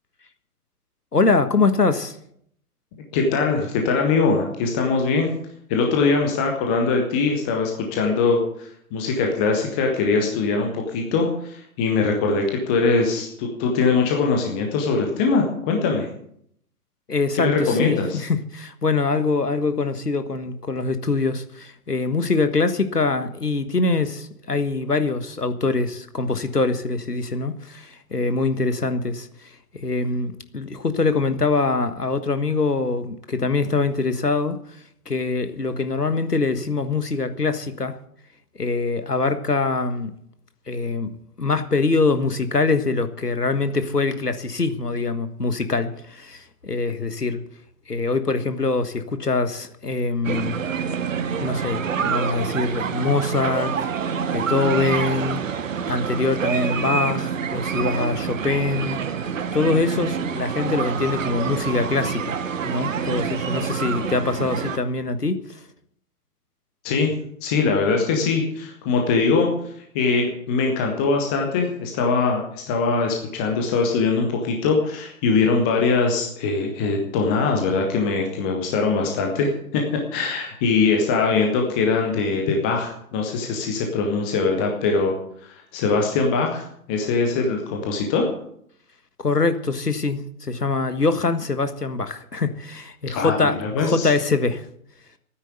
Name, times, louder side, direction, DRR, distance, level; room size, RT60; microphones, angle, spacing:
voice 1, 1.1-2.2 17.1-34.6 35.0-38.0 38.6-40.1 40.7-41.1 41.4-47.4 47.9-50.5 51.4-53.7 54.3-55.4 55.9-59.0 59.5-62.3 62.7-65.6 89.2-94.6, left 3 dB, 85° left, 10 dB, 1.6 m, -23 dB
voice 2, 3.1-5.3 5.7-16.1 17.3-18.2 66.8-67.1 67.4-69.5 69.9-79.8 80.1-85.1 85.4-88.3 93.1-94.1, left 4 dB, 5° left, 2 dB, 0.5 m, -22 dB
sound 1, 50.2-64.8, right 6 dB, 55° right, 1.2 m, -27 dB
13.0 x 9.6 x 8.0 m, 0.69 s
figure-of-eight pair, 125°, 46 cm